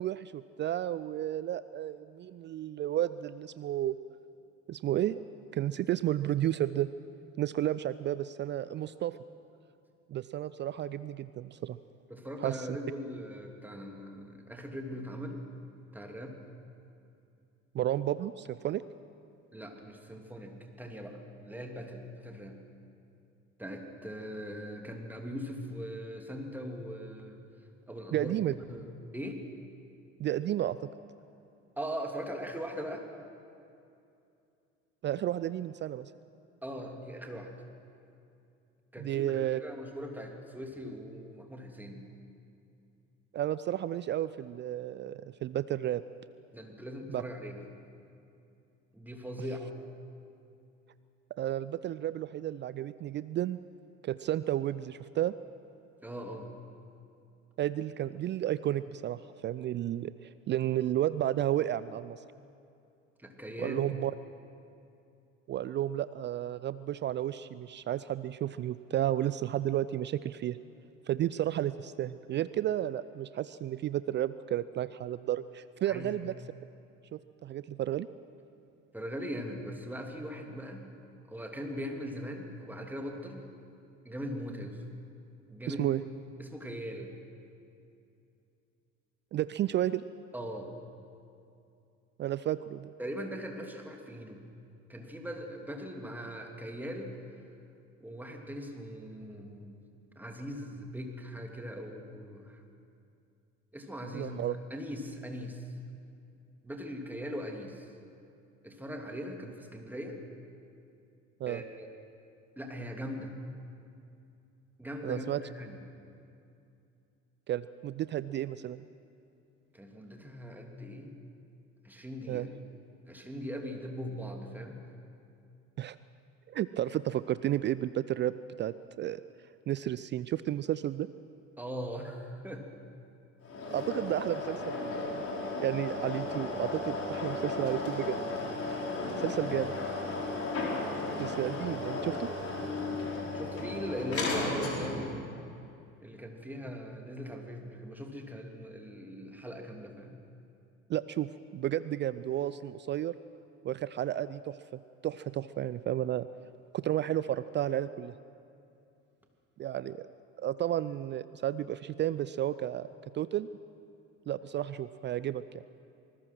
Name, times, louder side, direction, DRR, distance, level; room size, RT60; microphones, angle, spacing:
voice 1, 0.0-4.0 4.7-5.2 5.5-6.9 7.4-9.2 10.1-11.8 12.4-12.8 17.7-18.8 28.1-28.5 30.2-30.8 35.0-36.1 39.0-39.6 43.3-46.0 47.1-47.2 51.4-53.6 54.0-55.3 57.6-62.2 63.6-64.1 65.5-70.6 71.1-76.3 77.1-78.1 85.7-86.0 89.3-90.0 92.2-92.9 104.1-104.6 111.4-111.6 115.0-115.4 117.5-118.8 122.3-122.5 125.8-126.0 126.5-129.2 129.7-131.1 133.7-135.2 135.6-138.2 138.7-138.9 139.2-139.7 141.2-142.3 150.9-153.1 153.6-156.3 156.7-158.1 159.6-160.1 160.4-162.9 163.1-163.5 164.3-165.4, right 12 dB, 30° right, 16 dB, 0.4 m, -32 dB
voice 2, 12.1-15.4 15.9-16.4 19.5-22.6 23.6-27.4 27.9-28.3 28.7-28.8 29.1-29.4 31.8-33.1 36.6-37.5 38.9-42.0 46.5-47.7 48.9-49.7 56.0-56.5 63.2-63.8 75.9-76.1 78.9-80.8 81.3-83.4 84.0-84.8 85.5-85.9 86.4-87.2 90.3-90.7 93.0-94.4 94.9-97.1 98.0-99.8 100.2-102.6 103.7-104.3 104.7-105.7 106.6-107.9 108.6-110.2 111.5-111.9 112.6-113.3 114.8-115.8 119.7-121.2 121.8-122.5 123.1-124.8 131.6-132.7 143.3-145.6 146.0-150.2, equal, 5° right, 2 dB, 2.9 m, -40 dB
sound 1, 133.4-145.2, left 2 dB, 35° left, 4.7 m, -35 dB
26.0 x 19.5 x 6.2 m, 2.6 s
figure-of-eight pair, 60°, 38 cm